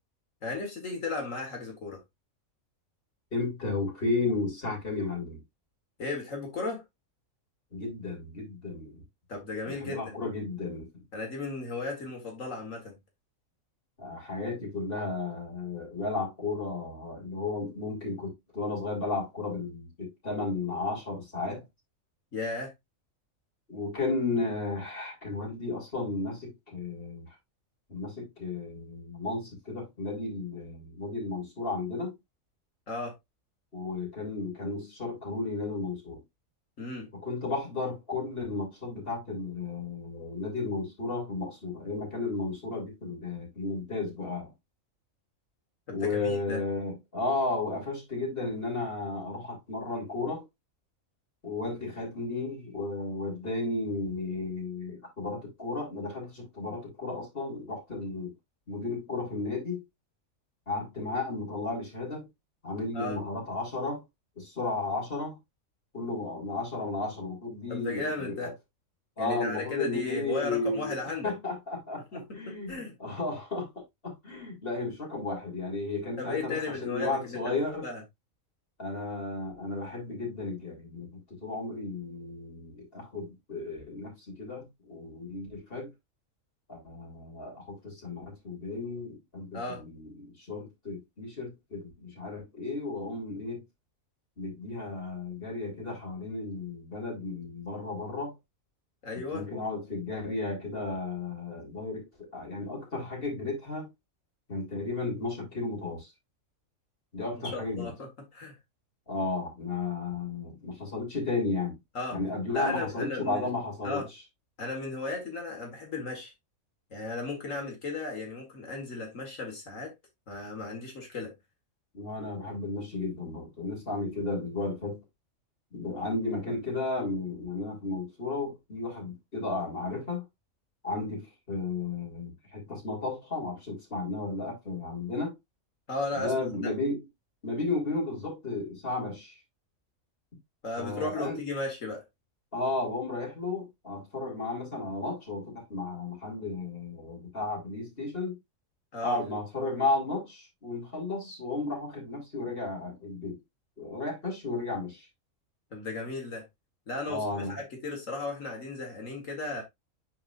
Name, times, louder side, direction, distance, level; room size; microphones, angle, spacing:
voice 1, 0.4-2.0 6.0-6.8 9.3-10.2 11.1-13.0 22.3-22.7 32.9-33.1 36.8-37.1 45.9-46.6 62.9-63.2 67.7-68.5 69.2-71.3 72.1-72.9 76.2-77.6 77.8-78.0 89.5-89.8 99.0-99.5 107.5-108.6 112.0-112.2 112.5-113.5 113.8-114.1 114.6-116.3 116.9-119.9 120.3-121.3 135.9-136.3 140.6-142.0 148.9-149.2 155.7-156.5 156.9-159.6, left 3 dB, 65° left, 2.1 m, -35 dB
voice 2, 3.3-5.4 7.7-9.0 9.8-11.0 14.0-21.6 23.7-27.2 27.9-32.1 33.7-36.2 37.2-44.5 45.9-50.4 51.4-58.3 58.7-59.8 60.7-62.3 62.6-64.0 64.4-65.4 65.9-68.5 69.2-71.0 71.2-73.7 74.0-77.9 78.8-85.9 86.7-93.6 94.4-98.3 99.3-103.9 104.5-106.1 107.1-107.9 109.1-111.8 112.1-114.0 121.9-125.0 125.7-130.2 130.8-135.3 136.1-137.0 137.4-139.4 140.7-141.4 142.5-148.4 149.0-153.4 153.8-155.1 157.1-157.6, left 3 dB, 40° left, 3.3 m, -33 dB
9.8 x 4.0 x 2.5 m
omnidirectional pair, 1.4 m